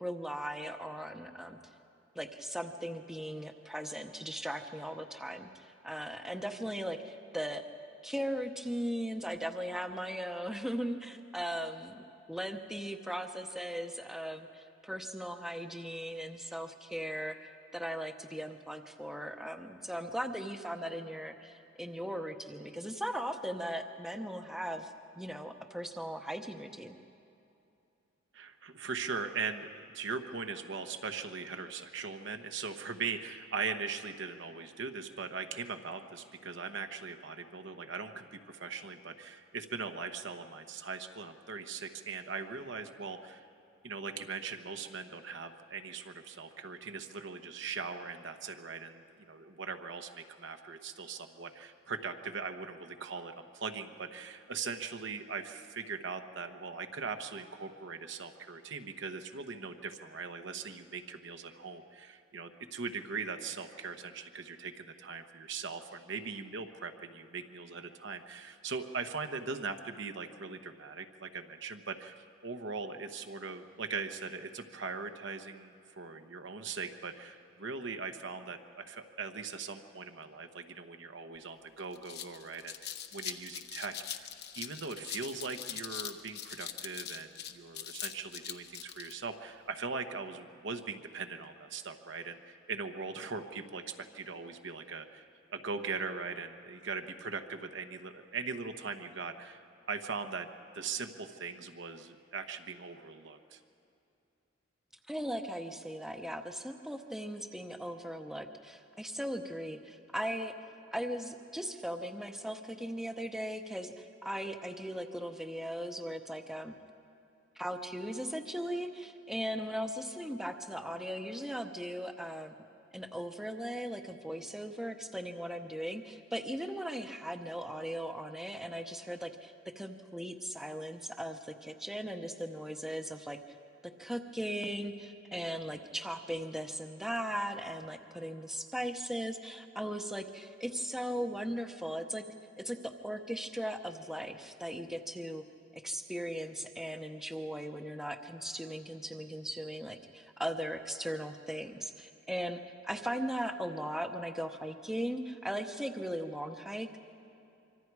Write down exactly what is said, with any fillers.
rely on, um, like, something being present to distract me all the time. Uh, and definitely, like, the care routines, I definitely have my own, um, lengthy processes of personal hygiene and self-care that I like to be unplugged for. Um, so I'm glad that you found that in your in your routine because it's not often that men will have, you know, a personal hygiene routine. For for sure. And to your point as well, especially heterosexual men. And so for me, I initially didn't always do this, but I came about this because I'm actually a bodybuilder. Like I don't compete professionally, but it's been a lifestyle of mine since high school and I'm thirty-six. And I realized, well, you know, like you mentioned, most men don't have any sort of self-care routine. It's literally just shower and that's it, right? And you know, whatever else may come after, it's still somewhat productive. I wouldn't really call it unplugging, but essentially I figured out that, well, I could absolutely incorporate a self-care routine because it's really no different, right? Like let's say you make your meals at home. You know, it- to a degree that's self-care essentially because you're taking the time for yourself, or maybe you meal prep and you make meals at a time. So I find that it doesn't have to be like really dramatic, like I mentioned, but overall it's sort of like I said, it's a prioritizing for your own sake, but really I found that I felt at least at some point in my life, like you know, when you're always on the go, go, go, right? And when you're using tech, even though it feels like you're being productive and you're essentially doing things for yourself, I feel like I was was being dependent on that stuff, right? And in a world where people expect you to always be like a, a go-getter, right? And you got to be productive with any little any little time you got. I found that the simple things was actually being overlooked. I like how you say that. Yeah, the simple things being overlooked. I so agree. I I was just filming myself cooking the other day because I I do like little videos where it's like um how-tos essentially. And when I was listening back to the audio, usually I'll do um, an overlay, like a voiceover explaining what I'm doing. But even when I had no audio on it and I just heard like the complete silence of the kitchen and just the noises of like the cooking and like chopping this and that and like putting the spices, I was like, it's so wonderful. It's like it's like the orchestra of life that you get to experience and enjoy when you're not consuming, consuming, consuming like other external things. And I find that a lot when I go hiking. I like to take really long hike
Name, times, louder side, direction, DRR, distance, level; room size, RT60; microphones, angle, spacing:
voice 1, 0.0-1.6 2.2-7.6 8.0-11.9 12.3-27.0 105.1-110.5 110.9-116.7 117.6-122.5 122.9-133.4 134.0-142.2 142.6-145.4 145.7-157.0, equal, ahead, 5 dB, 0.8 m, -38 dB
voice 2, 28.3-43.5 43.8-72.2 72.4-84.3 84.5-99.6 99.9-100.5 100.7-103.6, right 5 dB, 65° right, 6 dB, 1.1 m, -40 dB
sound 1, 81.4-81.5 81.8-89.1, left 10 dB, 55° left, 0.9 m, -42 dB
25.5 x 24.5 x 4.8 m, 2.7 s
head